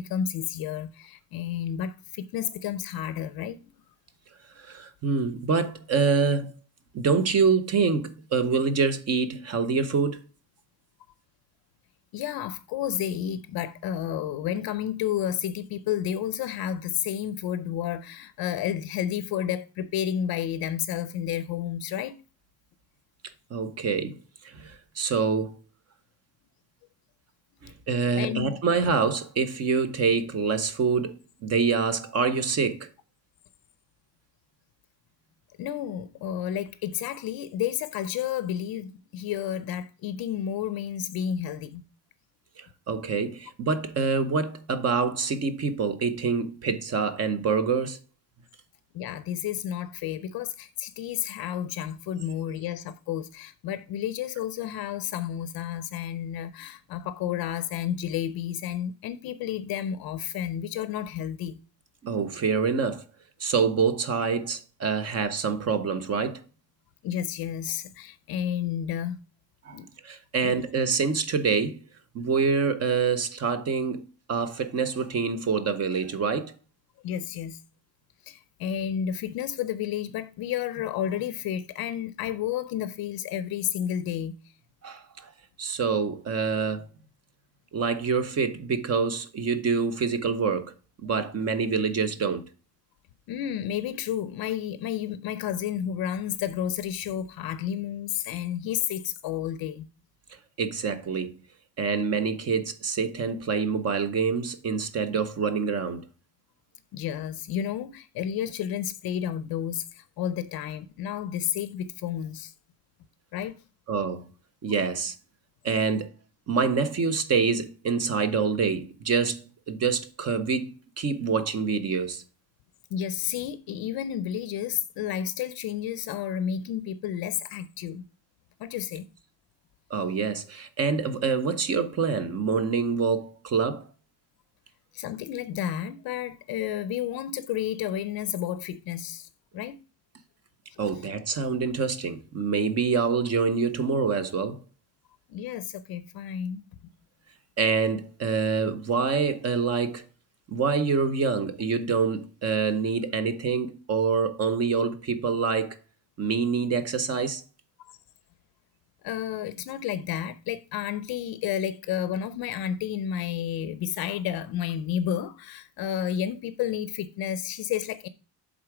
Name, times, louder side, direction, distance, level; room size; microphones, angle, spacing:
voice 1, 0.0-3.6 12.1-22.2 28.2-28.5 35.6-41.8 48.9-61.6 67.0-69.2 69.7-69.9 70.4-70.6 77.0-77.6 78.3-84.3 93.3-99.9 106.9-112.5 113.3-113.6 122.9-128.0 128.6-129.1 134.9-139.3 139.5-139.8 140.8-140.9 145.3-146.6 159.0-168.1, left 10 dB, 55° left, 0.5 m, -31 dB
voice 2, 4.6-6.5 6.9-10.2 23.5-25.6 27.6-32.9 42.6-48.0 62.0-63.0 63.4-66.4 69.6-71.8 72.1-76.5 84.8-85.3 85.6-86.9 87.7-90.7 91.0-92.4 100.6-101.4 101.8-106.0 113.9-114.3 114.6-115.1 115.6-116.1 116.5-122.2 129.9-133.9 140.8-144.6 147.6-150.0 150.5-155.8 156.2-157.4, right 5 dB, 35° right, 0.8 m, -26 dB
7.9 x 3.8 x 4.8 m
cardioid pair, 155°, 43 cm